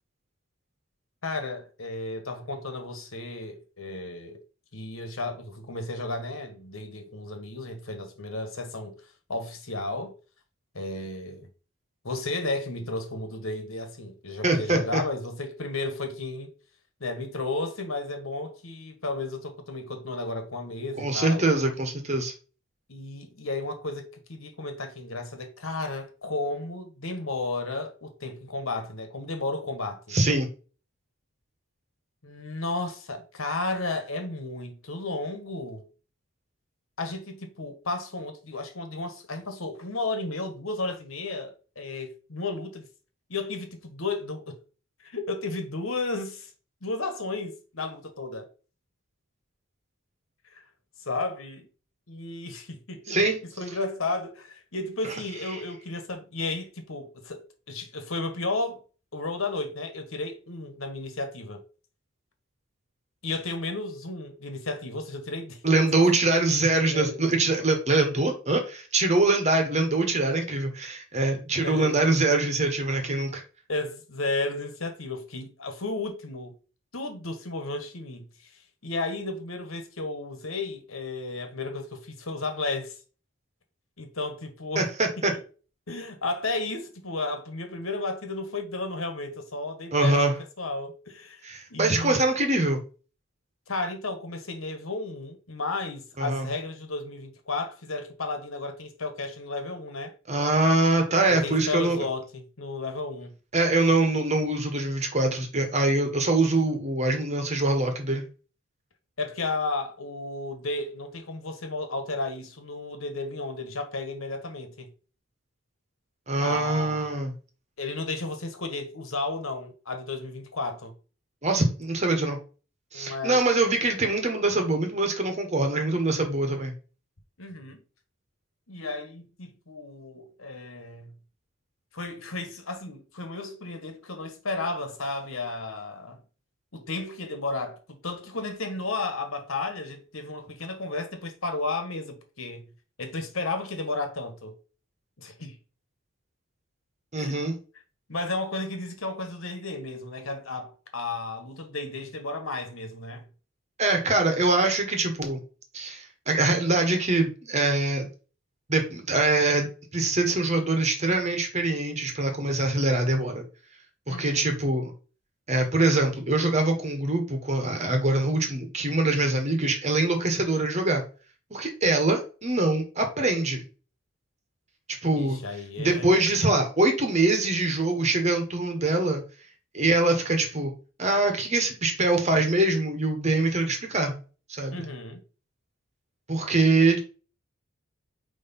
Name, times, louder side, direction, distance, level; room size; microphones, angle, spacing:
voice 1, 1.2-4.4 4.7-8.9 9.3-10.1 10.7-11.5 12.0-16.5 17.0-21.4 22.9-30.2 32.2-35.8 37.0-42.9 43.3-44.6 45.0-46.5 46.8-48.5 50.5-50.6 51.0-51.7 52.1-53.2 53.6-58.8 59.1-61.6 63.2-65.6 65.9-66.0 66.9-67.2 71.6-72.0 73.7-76.5 76.9-78.5 78.8-83.0 84.0-84.9 85.3-85.4 85.9-90.2 90.6-91.4 91.7-92.2 93.7-100.1 101.3-103.4 109.2-114.9 116.4-117.2 117.8-120.9 122.9-123.4 127.4-127.8 128.7-131.1 131.9-136.2 136.7-142.7 143.0-144.6 145.2-145.6 147.2-147.4 148.1-153.3 164.1-164.5 175.1-176.1 184.7-185.2, left 3 dB, 80° left, 1.5 m, -33 dB
voice 2, 14.4-15.0 21.0-22.3 30.1-30.5 53.1-53.4 55.5-55.6 65.6-73.4 84.7-85.3 89.9-90.3 91.4-92.8 96.2-96.5 100.3-102.0 103.5-108.2 116.3-117.3 121.4-122.4 122.9-126.7 147.1-147.5 153.8-155.4 155.7-158.1 158.7-159.7 159.9-163.4 164.1-164.9 165.5-171.0 171.5-173.6 175.0-175.4 175.8-179.2 179.7-180.7 181.0-184.2 184.5-184.8 186.3-187.0, right 2 dB, 30° right, 1.5 m, -24 dB
9.5 x 3.2 x 4.3 m
head